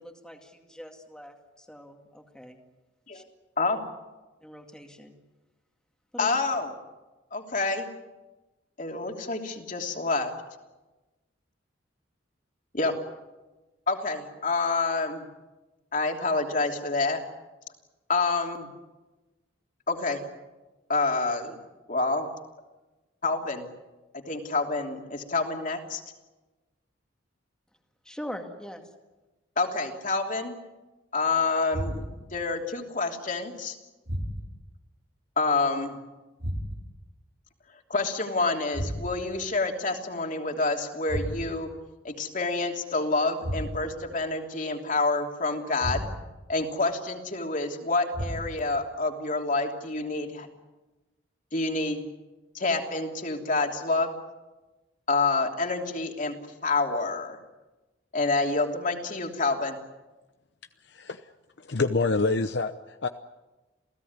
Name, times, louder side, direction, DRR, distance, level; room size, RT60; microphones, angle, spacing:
voice 1, 0.0-2.6 3.1-3.2 4.4-5.1 6.1-6.3 28.0-28.8, equal, 5° left, 3 dB, 2.2 m, -42 dB
voice 2, 6.2-6.7 7.3-7.9 8.8-10.3 12.7-12.9 13.9-15.2 15.9-17.2 18.1-18.7 19.9-20.2 20.9-21.6 21.9-22.3 23.2-23.6 24.1-26.0 29.6-30.5 31.1-32.0 32.3-33.8 35.4-36.0 37.9-41.7 42.0-46.1 46.5-50.5 51.5-52.0 52.5-54.1 55.1-56.4 56.6-57.4 58.1-59.8, left 3 dB, 40° left, 3 dB, 3.1 m, -27 dB
sound 1, 31.7-32.3 34.1-34.7 36.4-37.0 38.7-39.4 41.1-41.7 43.4-44.1 45.8-46.4 48.1-48.7, equal, 80° right, 4.6 m, -34 dB
voice 3, 60.8-61.2 61.6-63.1, left 3 dB, 60° left, 9 dB, 0.8 m, -27 dB
28.5 x 17.0 x 9.7 m, 1.1 s
head